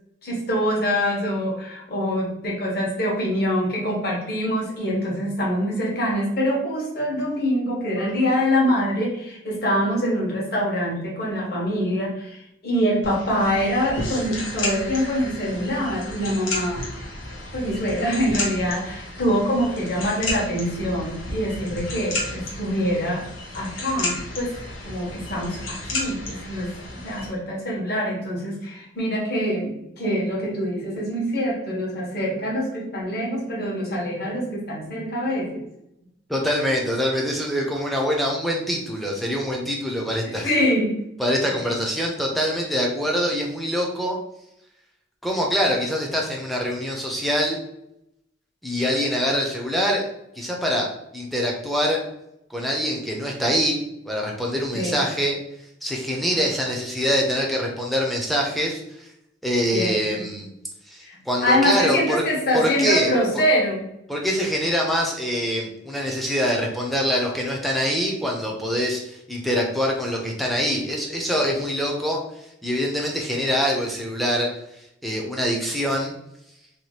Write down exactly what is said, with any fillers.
chistosas o, o de cosas de opinión que compartimos y entonces estamos muy cercanas, pero justo el domingo, que era el Día de la Madre, estábamos en un restaurante con la familia y el papá era con, todo el tiempo en el celular y la mamá, pues mi suegra en realidad, tuvo como que llamarle la atención y decirle que estuviera acá, pues como que estamos aquí, pues, pues, ya suelta el celular. Entonces mira que, que lo que tú dices es muy cierto, nos acerca a los que están lejos, pero nos aleja a los que están cerca a veces. Totalmente, totalmente. Eso es como una buena, un buen título. Sería un buen título para esta, Sí, para esta conversación. Totalmente de acuerdo. Y es muy loco. Como, claro, quizás estás en una reunión social y alguien agarra el celular, quizás para interactuar con alguien que no está ahí, para responder un sí, mensaje, se genera esa necesidad de tener que responder mensajes. sí. Eh, cuando, Además te claro, sientes que ¿por, estás ¿por siendo qué? grosero. ¿Por qué se genera más eh, una necesidad de responderle a los que no están ahí cuando podés interactuar con los que están ahí? Es- eso es muy loco y evidentemente genera algo el celular, eh, una adicción.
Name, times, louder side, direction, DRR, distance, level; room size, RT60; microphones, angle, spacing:
voice 1, 0.2-16.9 17.5-23.3 23.5-24.6 24.8-26.7 27.0-35.7 40.2-41.0 54.7-55.0 59.7-60.2 61.0-63.8, equal, 55° left, -3 dB, 1.0 m, -24 dB
sound 1, 13.0-27.3, left 2 dB, 90° left, 0.9 m, -32 dB
voice 2, 36.3-40.5 41.2-44.2 45.2-47.6 48.6-50.1 50.4-50.9 51.1-52.0 52.5-55.4 55.8-59.1 59.4-60.5 60.9-62.2 62.5-63.1 64.1-72.2 72.6-74.5 75.0-76.1, equal, ahead, -1 dB, 0.4 m, -24 dB
2.8 x 2.2 x 3.1 m, 0.81 s
head